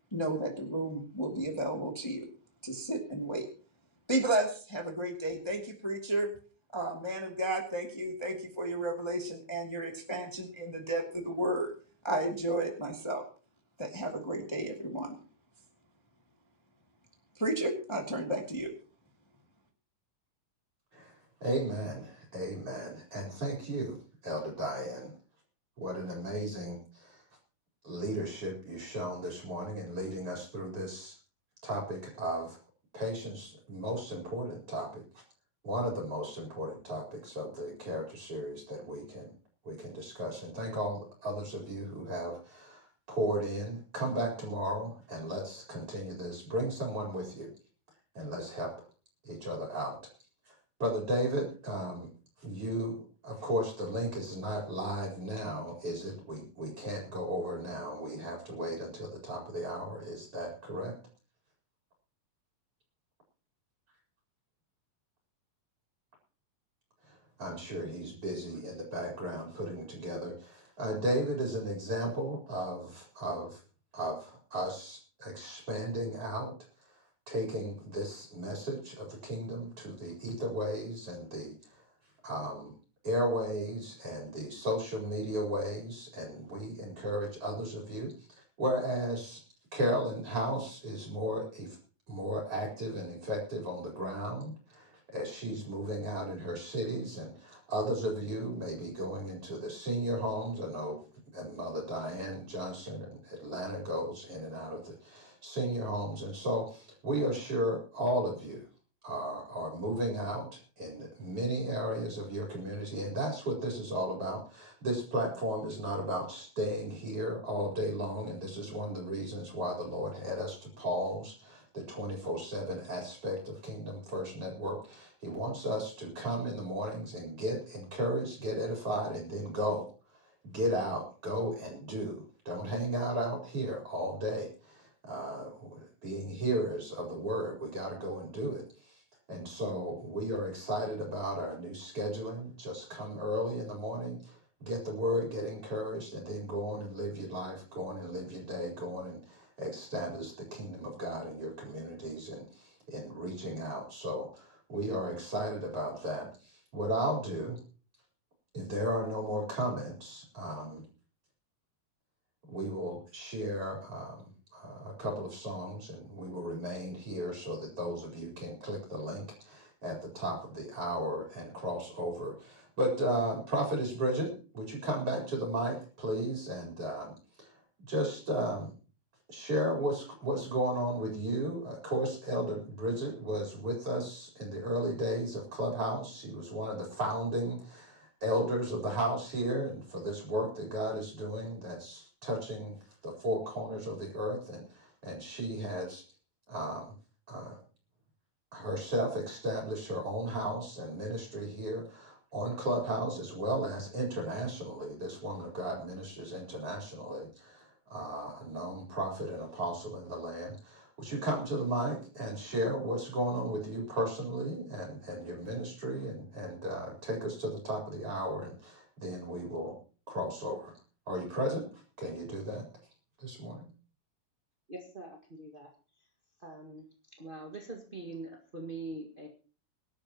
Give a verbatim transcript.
know that the room will be available to you to sit and wait. Be blessed. Have a great day. Thank you, preacher. Uh, man of God, thank you. Thank you for your revelation and your expansion in the depth of the word. I enjoy it myself. Have a great day, everyone. Preacher, I'll turn back to you. Amen. Amen. And thank you, Elder Diane. What an amazing leadership you've shown this morning in leading us through this topic of patience, most important topic, one of the most important topics of the character series that we can we can discuss. And thank all others of you who have poured in. Come back tomorrow and let's continue this. Bring someone with you and let's help each other out. Brother David, um, you, of course, the link is not live now, is it? We, we can't go over now. We have to wait until the top of the hour. Is that correct? I'm sure he's busy in the background putting it together. Uh, David is an example of, of, of us expanding out, taking this message of the kingdom to the etherways and the um, airways and the social media ways, and we encourage others of you. Whereas Carolyn House is more, more active and effective on the ground as she's moving out in her cities, and others of you may be going into the senior homes. I know Mother Diane Johnson in Atlanta goes in and out of the senior homes. And so we are sure all of you are, are moving out in many areas of your community. And that's what this is all about. This platform is not about staying here all day long. And this is one of the reasons why the Lord had us to pause the twenty-four seven aspect of Kingdom First Network. He wants us to come in the mornings and get encouraged, get edified, and then go. Get out, go and do. Don't hang out out here all day. Uh, being hearers of the word, we got to go and do it. And so we are excited about our new scheduling. Just come early in the morning, get the word, get encouraged, and then go on and live your life, go on and live your day, go on and establish the kingdom of God in your communities and in reaching out. So we are excited about that. What I'll do, if there are no more comments, um, we will share um, a couple of songs and we will remain here so that those of you can click the link at the top of the hour and cross over. But uh, Prophetess Bridget, would you come back to the mic, please, and uh, just um, share what's what's going on with you. Of course, Elder Bridget was with us in the early days of Clubhouse. She was one of the founding elders of the house here, and for this work that God is doing that's touching the four corners of the earth, and and she has um, uh, herself established her own house and ministry here on Clubhouse as well as internationally. This woman of God ministers internationally. Uh, a known prophet and apostle in the land. Would you come to the mic and share what's going on with you personally and, and your ministry and, and uh, take us to the top of the hour, and then we will cross over. Are you present? Can you do that this morning? Yes, sir, I can do that. Um, well, this has been for me a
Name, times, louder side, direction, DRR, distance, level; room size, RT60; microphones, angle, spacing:
voice 1, 0.1-2.3 2.6-3.5 4.1-6.3 6.7-11.7 12.0-13.2 13.8-15.2 17.4-18.7, right 1 dB, 10° left, 2 dB, 1.8 m, -33 dB
voice 2, 20.9-24.0 24.2-25.1 25.8-27.2 27.8-31.2 31.6-32.6 32.9-35.0 35.6-39.3 39.6-47.5 48.2-48.7 49.2-50.0 50.5-50.6 50.8-52.1 52.4-61.0 67.1-73.6 73.9-76.5 77.3-81.8 82.2-82.7 83.0-88.3 88.6-89.4 89.7-91.8 92.1-101.0 101.3-108.6 109.0-129.9 130.4-139.0 139.3-157.6 158.5-160.8 162.4-177.5 177.9-178.7 179.3-192.8 193.0-196.0 196.5-196.9 197.3-197.6 198.5-219.8 220.1-220.7 221.1-222.7 223.2-223.7, right 1 dB, 40° right, -1 dB, 5.2 m, -35 dB
voice 3, 224.7-225.7 226.4-226.9 227.2-229.3, right 2 dB, 25° right, 1 dB, 1.2 m, -43 dB
24.0 x 12.0 x 3.0 m, 0.37 s
omnidirectional pair, 4.0 m